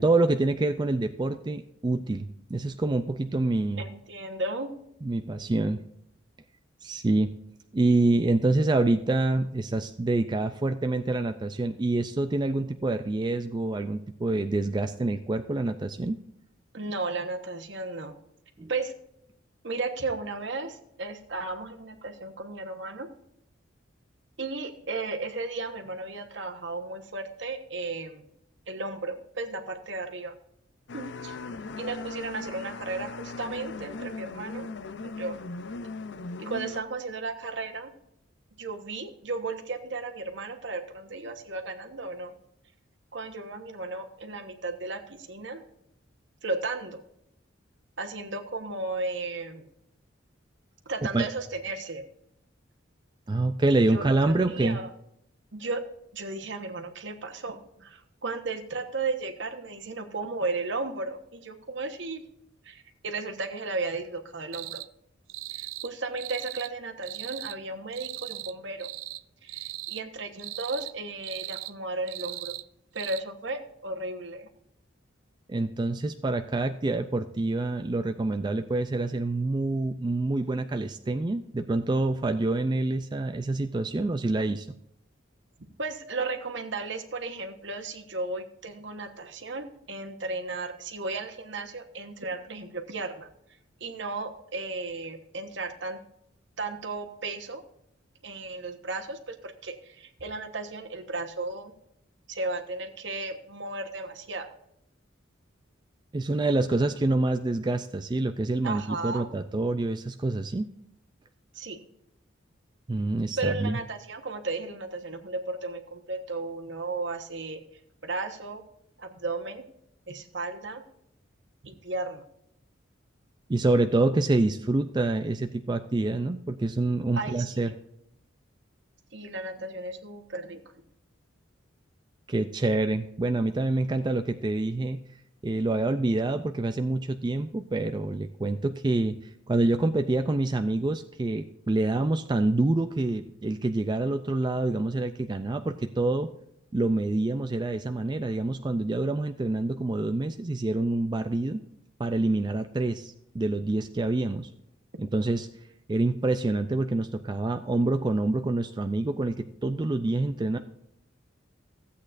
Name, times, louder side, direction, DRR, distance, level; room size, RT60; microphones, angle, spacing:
voice 1, 0.0-3.8 5.0-5.8 6.8-7.3 7.7-16.2 18.6-18.7 51.1-51.3 53.3-54.8 75.5-84.7 106.1-110.7 112.9-113.8 123.5-127.7 132.3-135.0 135.4-139.2 139.5-146.3 146.7-151.6 152.0-154.5 155.0-155.5 155.9-160.6, right 2 dB, 20° right, 7 dB, 0.4 m, -26 dB
voice 2, 3.8-4.7 16.7-18.1 18.7-18.9 19.6-23.1 24.4-28.3 28.7-30.3 30.9-31.4 31.8-34.7 35.0-35.4 36.4-37.9 38.6-42.3 43.1-45.6 46.4-47.0 48.0-49.7 50.8-52.0 53.7-54.9 55.5-55.9 56.1-62.2 62.6-64.8 65.5-68.9 69.4-72.6 72.9-74.5 85.8-93.3 93.8-96.0 96.6-97.6 98.2-101.7 102.3-104.5 108.6-109.3 111.5-111.8 113.4-117.6 118.0-118.6 119.0-119.6 120.1-120.8 121.6-122.2 127.1-127.7 129.1-130.6, right 3 dB, 65° right, 6 dB, 1.2 m, -34 dB
sound 1, 30.9-36.8, left 3 dB, 60° left, 0.5 m, -38 dB
sound 2, 64.5-64.9 65.3-65.9 66.2-66.7 67.0-67.6 67.9-68.5 68.8-69.2 69.5-70.0 70.4-70.9 71.2-71.7 72.1-72.6 73.0-73.2, right 17 dB, 90° right, 0.4 m, -38 dB
15.5 x 8.4 x 2.6 m, 0.77 s
head